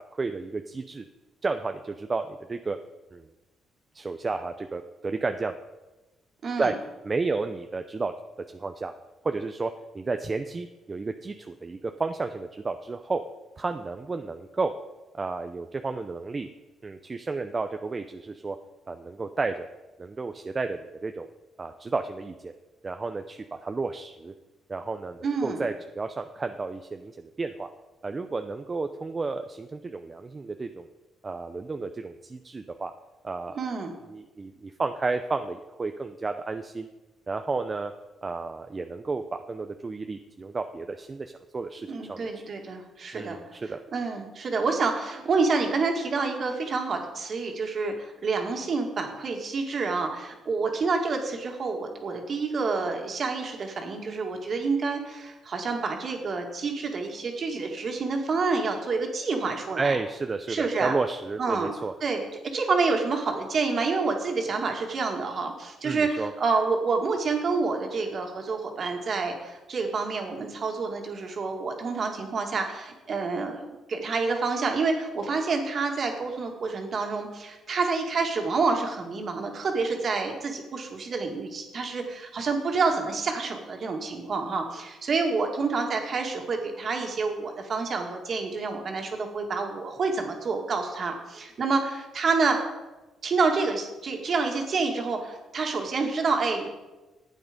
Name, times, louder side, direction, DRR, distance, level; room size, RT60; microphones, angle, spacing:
voice 1, 0.1-1.1 1.4-2.8 3.1-3.2 3.9-5.5 6.6-6.7 7.0-8.1 8.5-8.9 9.2-9.7 9.9-13.2 13.6-14.7 15.1-16.5 16.8-18.6 18.9-19.7 20.0-21.3 21.6-22.5 22.8-24.3 24.7-27.1 27.4-27.7 28.0-30.9 31.2-32.9 33.2-33.6 34.1-36.9 37.3-37.9 38.2-39.2 39.5-42.4 43.1-43.8 59.8-61.9 65.8-66.3, right 3 dB, 30° right, 7 dB, 0.6 m, -32 dB
voice 2, 6.4-6.7 25.2-25.6 33.6-33.9 41.9-43.4 43.9-60.0 60.5-61.0 61.4-61.7 62.0-92.7 93.2-96.7, right 4 dB, 50° right, 3 dB, 2.2 m, -28 dB
12.0 x 8.6 x 5.3 m, 1.1 s
cardioid pair, 90°, 0 cm